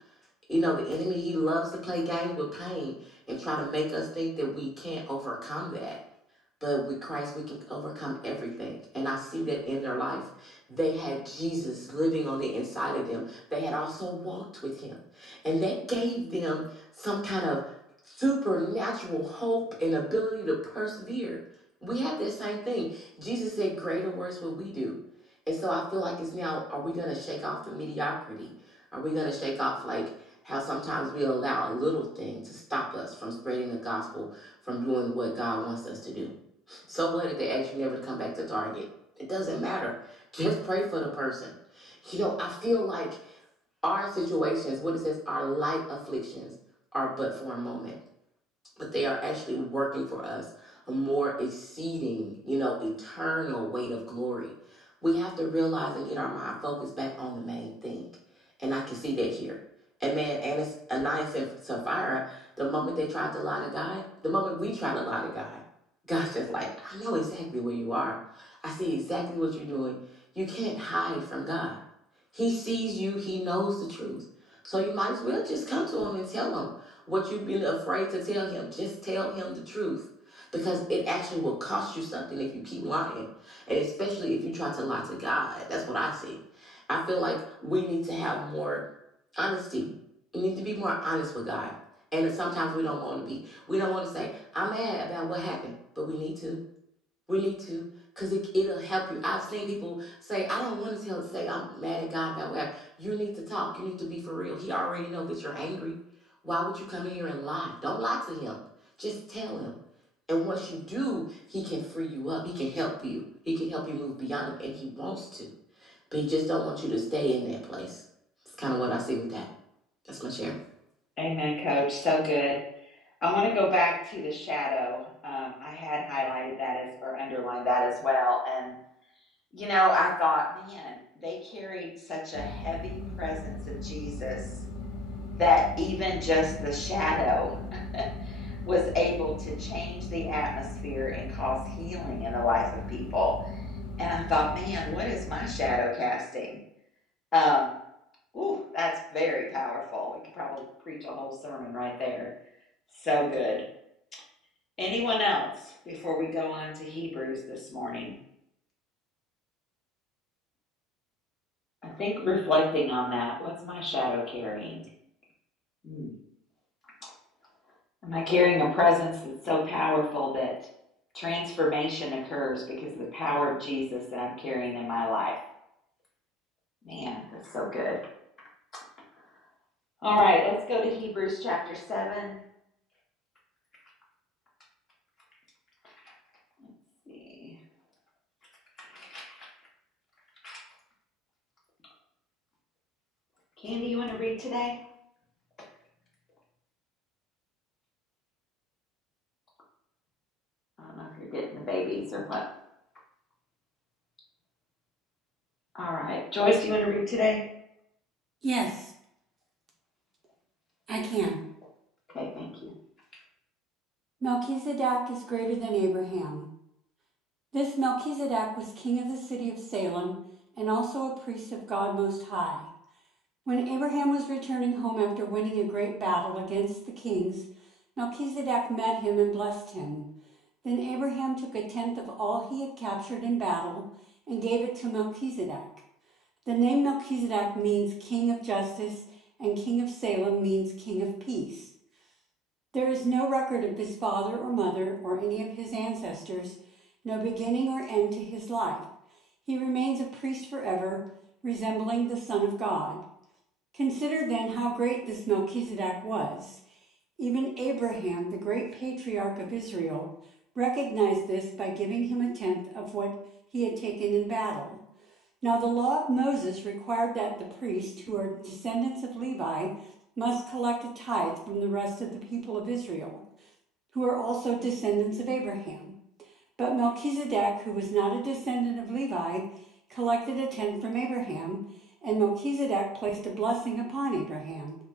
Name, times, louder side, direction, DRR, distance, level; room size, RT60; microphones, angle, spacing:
voice 1, 0.5-6.0 6.6-17.7 18.0-21.4 21.8-24.9 25.5-36.3 36.7-38.9 39.2-43.4 43.8-46.5 46.9-48.0 48.8-58.1 58.6-59.6 60.0-65.6 66.1-71.8 72.3-80.0 80.3-88.8 89.3-89.9 90.3-91.7 92.1-96.6 97.3-97.8 98.2-105.9 106.4-108.6 109.0-109.7 110.3-115.5 115.8-118.0 118.6-119.5 120.1-120.6, equal, 10° left, -5 dB, 1.1 m, -31 dB
voice 2, 121.2-122.6 123.2-128.8 129.5-134.4 135.4-143.6 144.0-146.6 147.3-147.7 148.3-152.3 153.0-153.6 154.8-158.2 161.8-164.8 165.8-166.1 168.0-170.5 171.1-175.4 176.8-178.0 180.0-182.4 186.6-186.7 187.1-187.5 188.9-189.2 190.4-190.6 193.6-194.8 200.8-202.5 205.7-207.4 212.1-212.7, left 2 dB, 35° left, -3 dB, 0.8 m, -29 dB
sound 1, 132.3-145.8, left 2 dB, 80° left, 0.5 m, -37 dB
voice 3, 208.4-208.9 210.9-211.4 214.2-216.5 217.5-220.2 220.6-222.7 223.5-227.4 228.0-230.1 230.6-233.8 234.3-235.7 236.5-238.9 239.4-241.7 242.7-246.5 247.0-248.8 249.5-251.0 251.4-253.0 253.7-256.6 257.2-260.1 260.6-263.1 263.5-264.8 265.4-269.7 270.2-273.2 273.9-275.9 276.6-279.4 279.9-281.6 282.0-284.8, right 3 dB, 30° right, 0 dB, 0.5 m, -29 dB
3.0 x 2.1 x 2.2 m, 0.75 s
cardioid pair, 120°, 0 cm